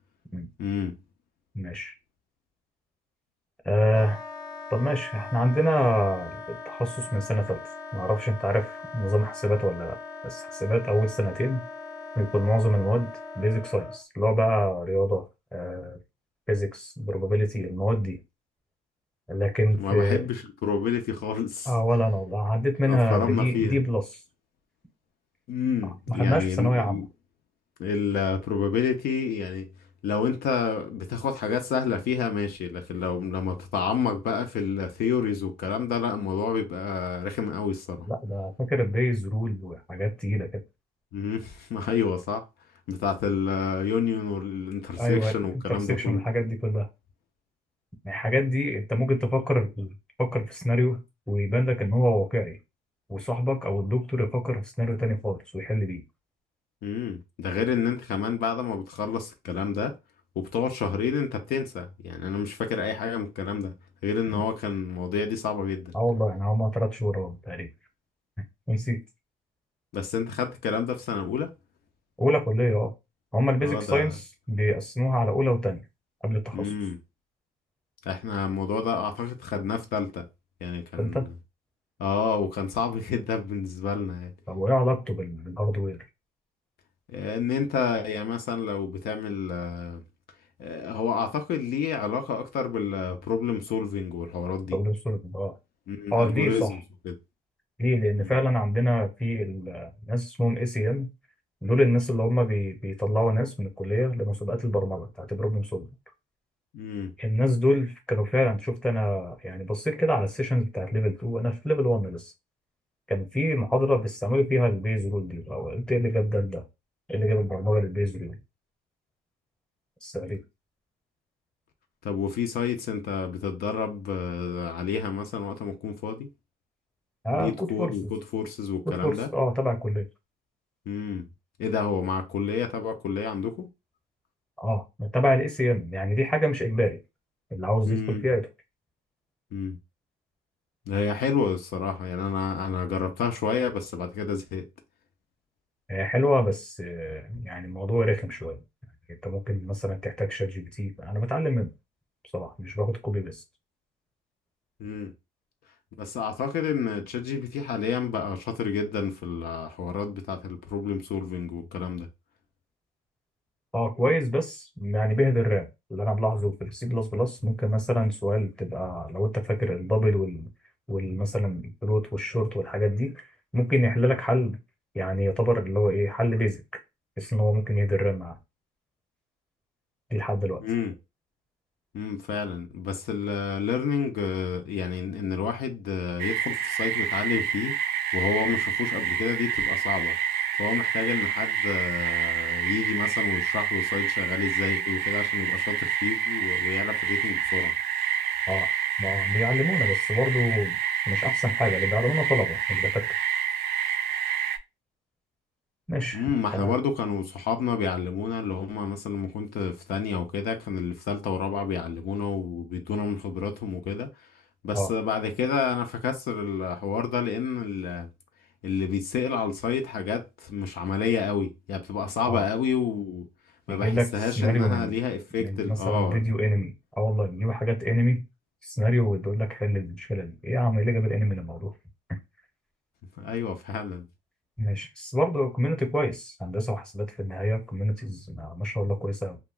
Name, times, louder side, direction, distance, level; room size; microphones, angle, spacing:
voice 1, 0.6-1.0 19.8-21.7 22.8-23.8 25.5-27.1 27.8-29.7 30.0-38.1 41.1-42.4 42.9-46.2 56.8-59.9 60.4-63.7 64.0-65.9 69.9-71.5 73.6-74.1 76.5-77.0 78.1-80.2 80.6-81.3 82.0-84.3 87.1-90.0 90.6-94.8 95.9-96.8 97.0-97.1 98.2-98.4 106.7-107.1 122.0-126.3 127.3-129.3 130.9-131.3 131.6-133.7 137.9-138.3 139.5-139.8 140.9-144.7 154.8-155.1 156.0-162.1 180.6-180.9 181.9-187.7 188.1-190.2 190.5-197.7 206.1-214.1 214.6-218.1 218.6-223.3 223.7-226.2 233.2-234.1, left 7 dB, 65° left, 0.5 m, -29 dB
voice 2, 1.5-1.9 3.6-4.2 4.7-7.6 7.9-10.0 10.2-11.6 12.1-13.1 13.3-15.3 15.5-16.0 16.5-18.2 19.3-20.2 21.7-24.0 26.1-27.0 38.1-40.5 45.0-45.3 45.7-46.9 48.0-49.9 50.2-51.0 51.3-52.6 53.1-56.0 65.9-67.7 68.7-69.0 72.2-72.9 73.3-74.2 74.5-75.8 76.2-76.7 81.0-81.3 84.5-86.0 94.7-95.5 96.1-96.8 97.8-101.1 101.6-105.9 107.2-112.3 113.1-116.6 117.1-118.4 120.0-120.4 127.2-127.9 128.9-130.1 134.6-137.0 137.5-138.5 145.9-148.6 149.2-151.7 152.3-153.4 163.7-170.5 170.9-173.1 173.5-174.6 174.9-176.6 177.2-178.4 180.1-180.6 198.5-198.7 199.0-200.8 201.1-203.1 205.9-206.7 214.7-214.9 222.3-222.4 223.7-224.1 224.4-224.9 225.4-228.2 228.6-231.7 234.6-239.4, equal, 5° left, 0.8 m, -26 dB
Wind instrument woodwind instrument, 3.9-14.0, left 4 dB, 20° left, 0.5 m, -40 dB
sound 1, 186.2-204.6, right 9 dB, 70° right, 0.4 m, -27 dB
2.3 x 2.1 x 3.6 m
cardioid pair, 110°, 17 cm